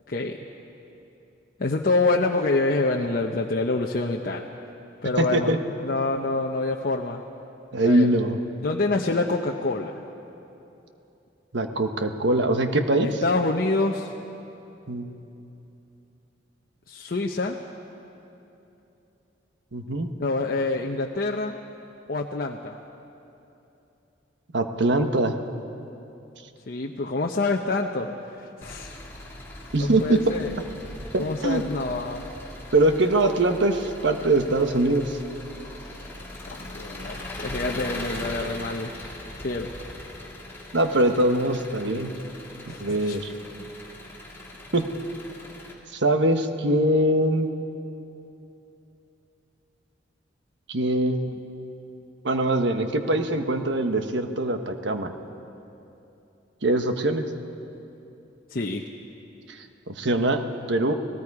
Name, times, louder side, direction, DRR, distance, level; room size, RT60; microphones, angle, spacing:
voice 1, 0.1-0.4 1.6-4.5 5.0-7.2 7.8-8.1 8.6-10.0 13.0-14.1 16.9-17.6 20.2-21.6 22.1-22.8 26.7-29.0 29.8-30.5 31.2-32.2 36.5-38.9 39.4-39.7 42.7-43.2 58.5-58.8, left 3 dB, 50° left, 1 dB, 0.8 m, -26 dB
voice 2, 5.2-5.6 7.7-8.4 11.5-13.2 14.9-15.1 19.7-20.1 24.5-25.4 29.7-30.2 31.1-31.6 32.7-35.2 40.7-42.1 42.7-43.3 44.7-44.9 45.9-47.5 50.7-51.4 52.2-55.1 56.6-57.3 59.5-60.4 60.7-60.9, right 1 dB, 65° right, 6 dB, 1.2 m, -23 dB
Engine, 28.6-45.7, left 1 dB, 15° left, 2.5 m, -40 dB
29.5 x 18.5 x 4.8 m, 2.9 s
head